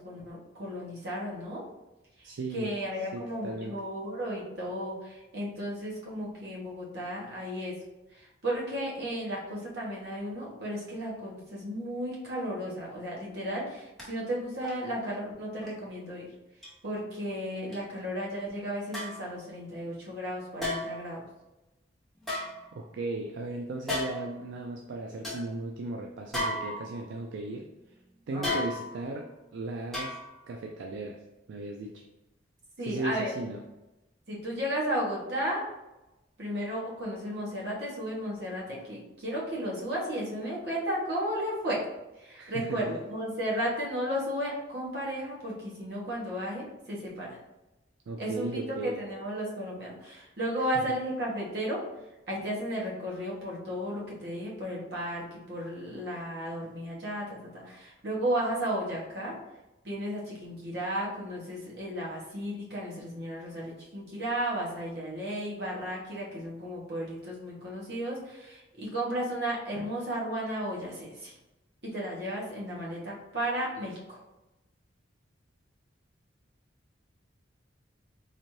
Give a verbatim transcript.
colonizaron, ¿no? Que Sí, había sí, como mucho totalmente. oro y todo. Entonces, como que en Bogotá hay eso. Porque en la costa también hay uno, pero es que la costa es muy calorosa. O sea, literal, si no te gusta la calor, no te recomiendo ir. Porque la calor allá llega a veces hasta los treinta y ocho grados, cuarenta grados. Ok, a ver, entonces ya nada más para hacer como un último repaso, porque ya casi me tengo que ir. Tengo que visitar las cafetaleras, me habías dicho. Sí Sí, se a dice así, ver, ¿no? si tú llegas a Bogotá, primero conoces Monserrate, subes Monserrate, que quiero que lo subas y eso me cuenta cómo le fue. Recuerdo, Monserrate no lo sube con pareja porque si no cuando baje se separan. Ok, Es un ok. mito que tenemos los colombianos. Luego vas al eje cafetero, ahí te hacen el recorrido por todo lo que te dije, por el parque, por la dormida allá, ta, ta, ta. Luego bajas a Boyacá, vienes a Chiquinquirá, conoces eh, la Basílica de Nuestra Señora Rosario de Chiquinquirá, vas a Villa de Ley, Barráquira, que son como pueblitos muy conocidos, y compras una hermosa ruana boyacense y te la llevas en la maleta para México.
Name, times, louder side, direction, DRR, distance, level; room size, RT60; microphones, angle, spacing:
voice 1, 0.0-1.6 2.2-7.7 8.1-16.3 16.8-21.2 28.3-28.6 32.8-33.3 34.3-35.6 36.4-41.8 42.2-47.4 48.2-51.8 52.3-59.3 59.8-71.3 71.8-74.2, equal, 55° right, -5 dB, 1.1 m, -34 dB
voice 2, 2.2-2.7 3.1-3.8 22.7-27.7 28.3-30.1 30.5-31.9 32.8-33.6 42.4-43.0 48.1-49.0, right 2 dB, 70° right, 2 dB, 0.3 m, -36 dB
sound 1, 14.0-14.1 14.6-14.9 15.6-15.7 16.6-16.7 17.7-17.8 18.9-19.3 20.6-21.1 22.2-23.1 23.9-24.4 24.8-24.9 25.2-25.4 26.3-27.2 28.4-29.1 29.9-30.5 30.8-30.9, left 1 dB, ahead, 0.8 m, -34 dB
4.0 x 2.6 x 3.1 m, 1.0 s
head